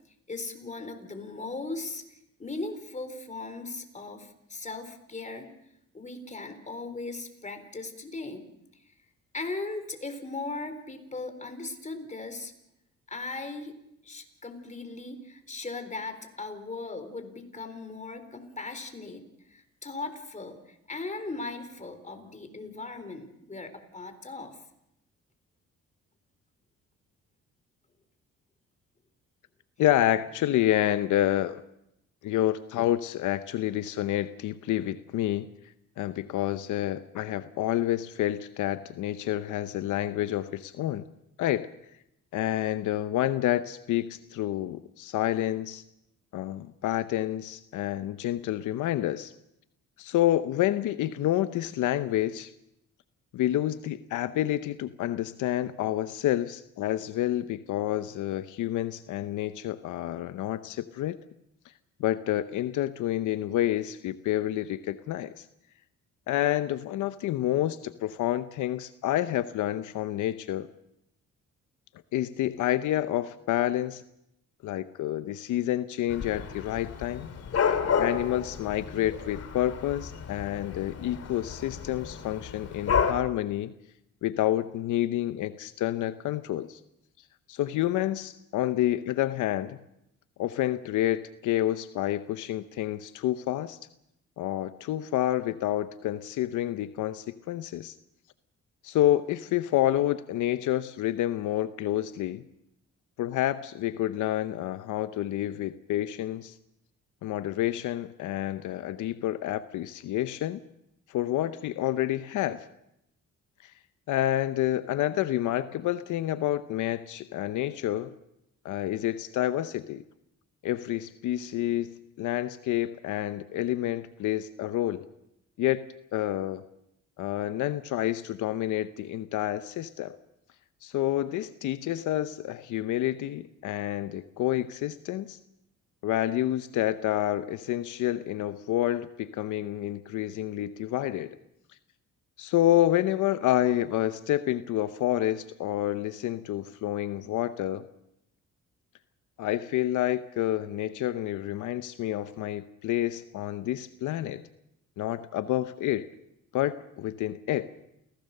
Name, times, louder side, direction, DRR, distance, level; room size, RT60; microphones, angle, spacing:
voice 1, 0.3-2.0 2.4-5.5 5.9-8.5 9.3-12.5 13.1-13.7 14.0-24.6, left 3 dB, 25° left, 7 dB, 4.0 m, -38 dB
voice 2, 29.8-31.6 32.2-35.5 36.0-41.0 41.4-41.7 42.3-45.8 46.3-49.3 50.0-52.5 53.3-61.2 62.0-65.5 66.3-70.7 72.1-74.0 74.6-77.3 77.5-83.7 84.2-86.8 87.5-89.8 90.4-93.8 94.4-98.0 98.8-102.4 103.2-106.6 107.2-110.6 111.1-112.7 113.6-113.7 114.1-118.1 118.6-120.0 120.6-125.1 125.6-125.8 126.1-126.6 127.2-130.2 130.8-135.4 136.0-141.4 142.4-147.9 149.4-154.4 155.0-156.1 156.5-157.7, left 13 dB, 80° left, 12 dB, 0.8 m, -28 dB
Dog / Cat, 76.1-83.1, left 7 dB, 55° left, 2.4 m, -31 dB
28.5 x 16.5 x 6.6 m, 0.81 s
cardioid pair, 90°, 30 cm